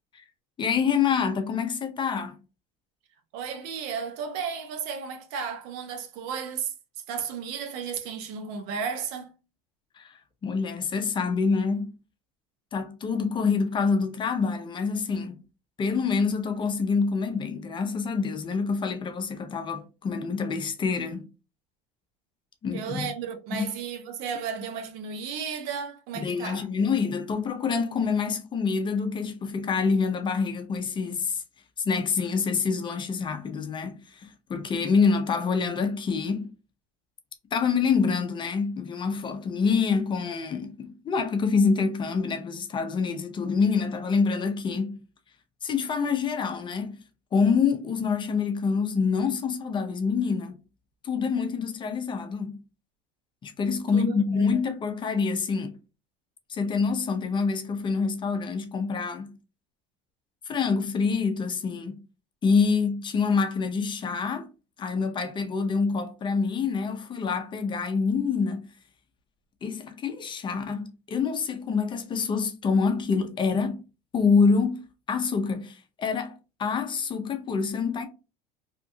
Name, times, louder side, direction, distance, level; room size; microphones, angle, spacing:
voice 1, 0.6-2.3 10.0-11.9 12.7-15.4 15.8-21.3 22.6-23.1 23.5-23.7 26.1-31.4 31.8-36.5 37.5-45.0 45.6-47.0 47.3-50.6 51.0-52.6 53.4-55.7 56.5-59.3 60.5-62.0 62.4-64.5 64.8-68.7 69.6-73.8 74.1-78.1, left 5 dB, 30° left, 0.6 m, -26 dB
voice 2, 3.3-6.7 7.1-9.3 22.7-26.7 53.9-54.5, right 6 dB, 75° right, 0.7 m, -34 dB
2.8 x 2.4 x 2.6 m
cardioid pair, 125°, 17 cm